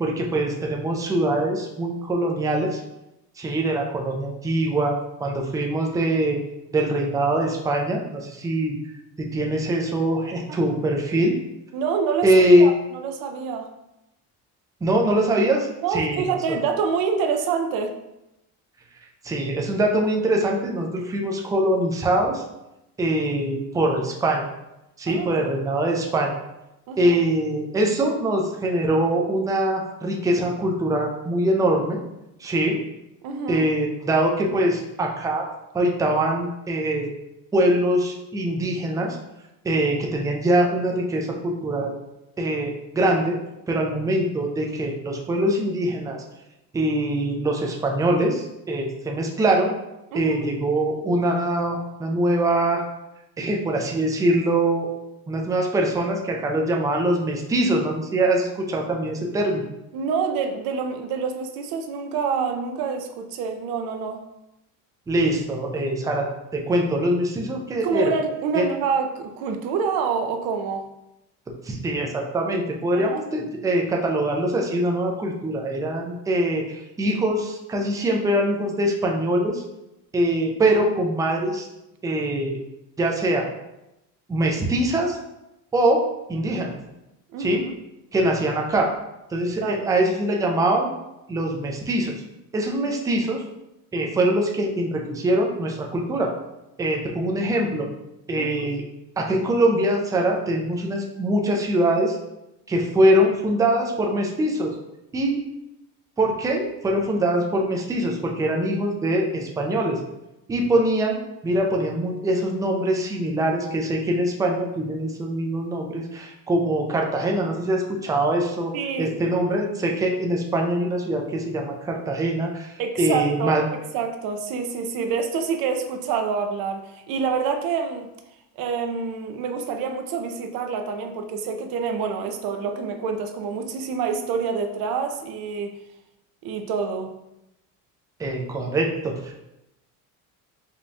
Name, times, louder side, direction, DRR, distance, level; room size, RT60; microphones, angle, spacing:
voice 1, 0.0-2.8 3.4-6.4 6.7-8.8 9.2-11.4 12.2-12.7 14.8-16.2 19.2-22.4 23.0-24.4 25.0-26.3 27.0-32.0 32.4-32.8 33.5-35.5 35.7-37.1 37.5-39.2 39.6-41.9 42.4-43.4 43.7-46.2 46.7-49.7 50.1-52.8 53.4-54.9 55.3-59.6 65.1-68.1 68.5-68.7 71.6-79.6 80.1-81.7 82.0-82.6 83.0-83.5 84.3-85.2 85.7-86.7 87.4-87.6 88.1-88.9 89.3-90.9 91.3-92.1 92.5-93.4 93.9-96.3 96.8-97.9 98.3-98.8 99.2-102.2 102.7-104.7 105.1-105.4 106.2-110.0 110.5-123.6 138.2-139.5, right 1 dB, 10° right, 0 dB, 0.3 m, -23 dB
voice 2, 11.7-13.7 15.8-18.0 25.1-25.4 26.9-27.2 33.2-33.7 50.1-50.5 59.9-64.2 67.8-70.9 73.1-73.2 87.3-87.8 89.6-89.9 98.4-98.7 118.7-119.2 122.8-123.6 123.9-128.1 128.6-135.7 136.4-137.1, right 6 dB, 70° right, 6 dB, 0.6 m, -27 dB
5.0 x 2.2 x 2.6 m, 0.90 s
cardioid pair, 135°, 38 cm